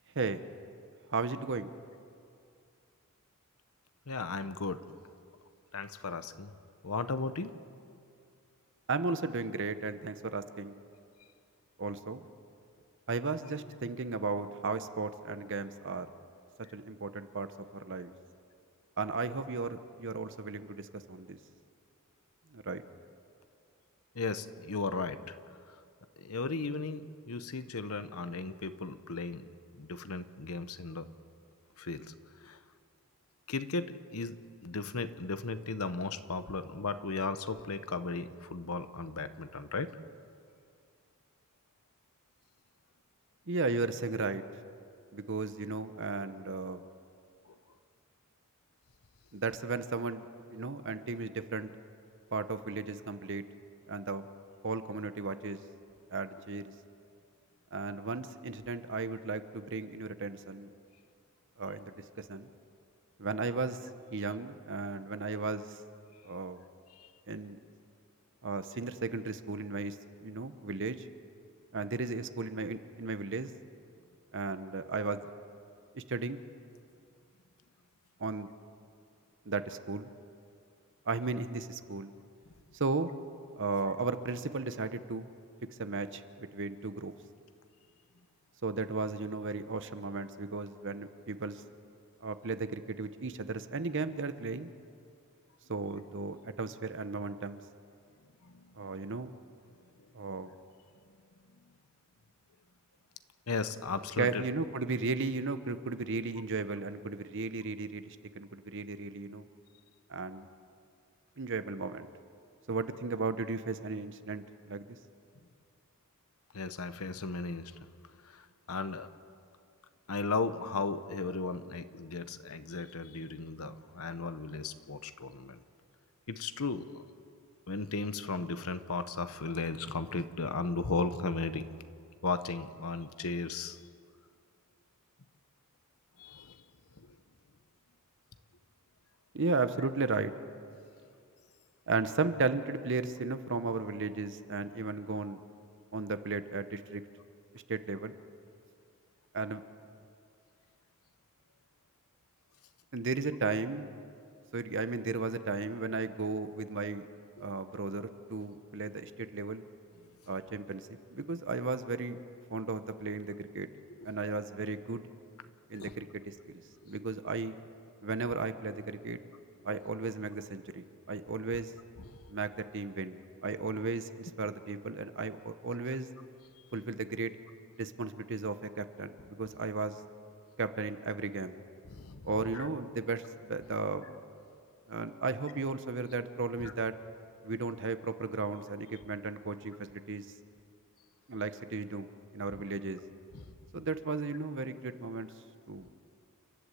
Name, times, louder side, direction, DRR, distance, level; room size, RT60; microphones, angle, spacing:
voice 1, 1.1-1.7 8.9-10.7 11.8-12.3 13.1-16.1 16.7-17.5 17.7-18.1 19.0-21.4 22.5-22.8 43.5-44.4 45.1-46.8 49.3-51.7 52.3-53.4 53.9-54.3 54.6-55.6 56.1-56.7 57.7-60.7 61.6-62.5 63.2-63.8 64.1-65.8 66.2-66.6 67.3-67.6 68.4-71.1 71.7-73.5 74.3-75.2 75.9-76.4 78.2-78.5 79.5-80.1 81.1-82.1 82.8-83.1 83.6-85.3 85.8-87.1 88.6-91.6 92.2-94.7 95.7-97.6 98.8-99.3 100.1-100.5 104.2-109.5 110.1-110.5 111.4-112.1 112.7-115.0 139.3-140.3 141.9-145.4 145.9-147.0 147.5-148.1 149.3-149.6 152.9-153.9 154.5-157.1 157.4-159.6 160.3-162.2 162.5-163.7 164.0-165.0 165.7-167.6 168.0-169.2 169.6-171.7 172.3-176.1 176.7-177.3 177.8-180.0 180.6-181.6 182.2-184.0 184.9-186.9 187.4-190.3 191.3-192.1 192.3-193.0 193.7-195.3 195.7-195.9, right 3 dB, 60° right, 12 dB, 0.9 m, -35 dB
voice 2, 4.1-4.8 5.7-6.5 6.8-7.5 24.2-25.3 26.2-29.4 29.8-31.1 31.8-32.1 32.4-32.6 33.5-39.9 47.5-47.6 103.5-104.5 116.5-117.7 118.3-118.4 118.7-119.1 120.1-125.6 126.3-127.0 127.7-131.7 132.2-133.8 136.2-136.6 165.7-165.9 181.9-182.6, left 4 dB, 75° left, 12 dB, 0.9 m, -35 dB
29.5 x 11.5 x 8.4 m, 2.4 s
head